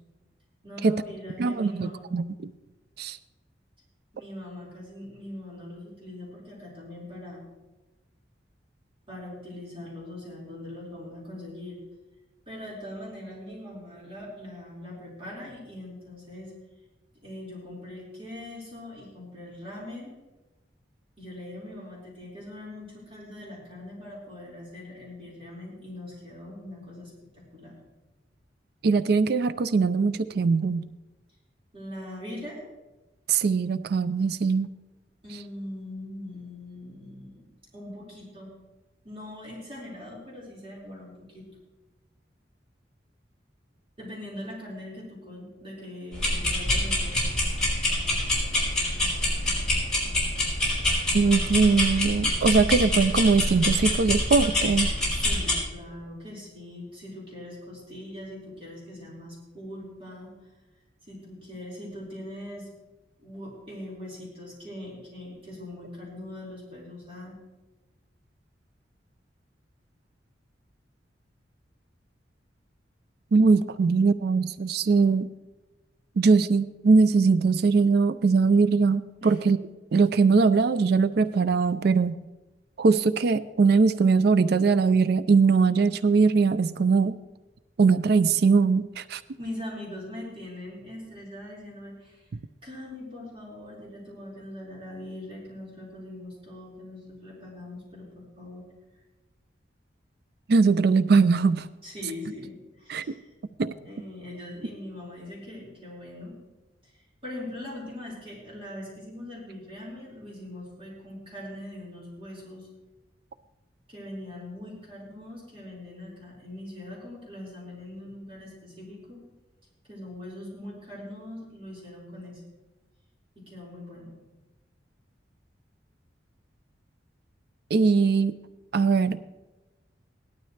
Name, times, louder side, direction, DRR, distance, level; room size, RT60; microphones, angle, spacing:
voice 1, 0.6-2.1 4.1-7.4 9.1-11.8 12.5-16.5 17.2-20.1 21.2-27.8 31.7-32.6 35.2-37.5 37.7-38.5 39.0-41.5 44.0-47.2 55.1-60.4 61.0-62.7 63.2-67.4 79.2-79.4 89.4-92.2 92.6-98.7 101.8-103.3 103.8-106.3 106.8-112.7 113.9-119.2 119.8-122.4 123.3-124.2, left 1 dB, 30° right, -6 dB, 4.7 m, -41 dB
voice 2, 1.4-2.5 3.0-3.2 28.8-30.9 33.3-34.7 51.1-54.9 73.3-75.3 76.2-79.6 79.9-82.2 82.8-87.2 87.8-89.2 100.5-101.7 102.9-103.0 103.6-103.7 127.7-128.3 128.7-129.2, right 4 dB, 60° right, 14 dB, 0.4 m, -21 dB
sound 1, 46.1-55.6, left 1 dB, 5° left, 5.4 m, -26 dB
18.0 x 12.0 x 3.2 m, 1.1 s
head